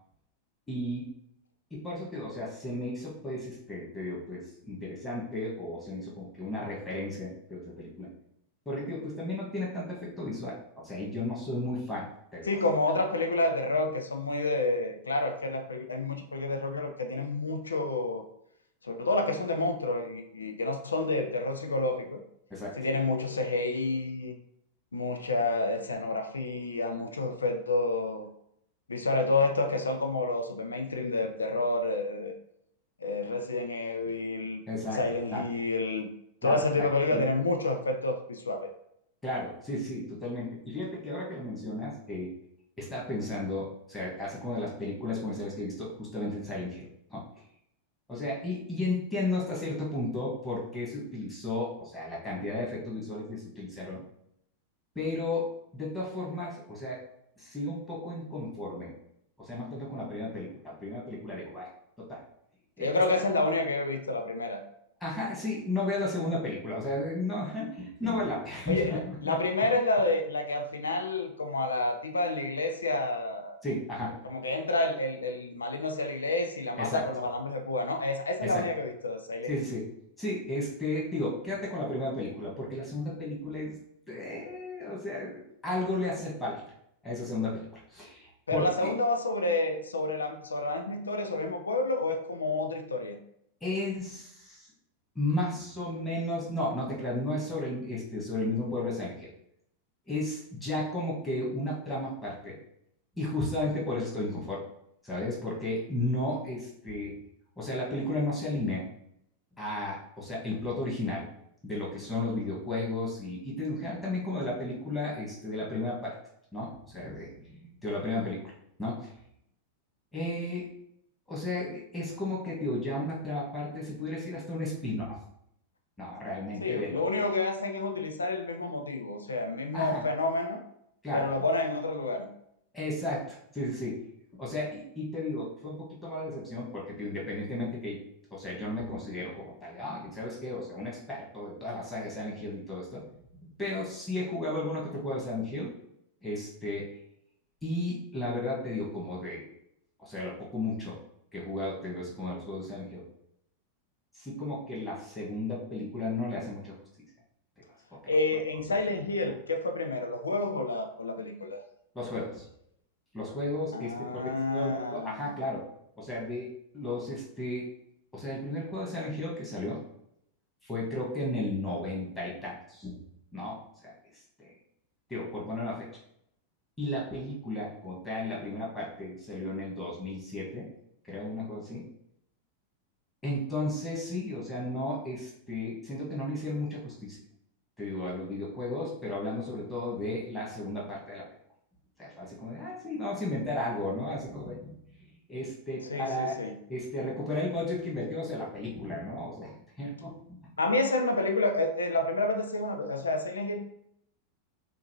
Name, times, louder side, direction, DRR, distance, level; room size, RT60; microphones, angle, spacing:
voice 1, 0.7-1.1 1.7-8.1 8.6-12.6 22.5-22.8 34.7-35.0 35.3-35.4 36.4-37.2 39.2-42.3 42.8-47.2 48.1-54.0 54.9-55.5 55.7-57.0 57.4-58.9 59.4-61.7 62.0-62.2 62.8-62.9 65.0-69.4 73.6-74.2 76.8-77.0 78.4-78.6 79.5-79.8 80.2-83.8 84.1-86.6 87.0-88.9 93.6-94.7 95.1-99.3 100.1-102.5 103.2-104.6 105.0-107.2 107.6-108.8 109.6-111.2 111.6-116.1 116.5-118.5 118.8-119.1 120.1-120.7 121.3-125.2 126.0-127.2 129.7-130.0 131.0-131.3 132.7-134.0 134.3-138.0 138.3-143.0 143.3-145.7 146.2-146.9 147.6-149.5 150.0-150.9 151.3-153.0 154.1-156.7 157.9-158.1 158.7-159.0 161.9-162.4 163.1-164.2 164.5-165.6 166.0-167.7 168.1-169.8 170.6-173.0 173.3-174.5 175.1-175.9 176.8-180.7 181.0-181.8 183.2-187.2 187.8-191.2 192.0-194.8 195.3-196.4 196.7-200.5, left 2 dB, 10° left, -5 dB, 1.7 m, -34 dB
voice 2, 12.5-18.2 18.8-22.2 22.8-24.3 24.9-28.3 28.9-32.4 33.0-34.6 34.9-36.1 36.4-38.7 62.8-64.6 68.7-73.6 74.2-79.5 88.5-93.2 126.6-130.6 131.1-132.3 158.1-161.6 163.7-165.3 195.9-196.6 200.6-203.6, left 2 dB, 75° left, 8 dB, 0.4 m, -29 dB
5.7 x 2.6 x 2.9 m, 0.74 s
figure-of-eight pair, 90°, 0 cm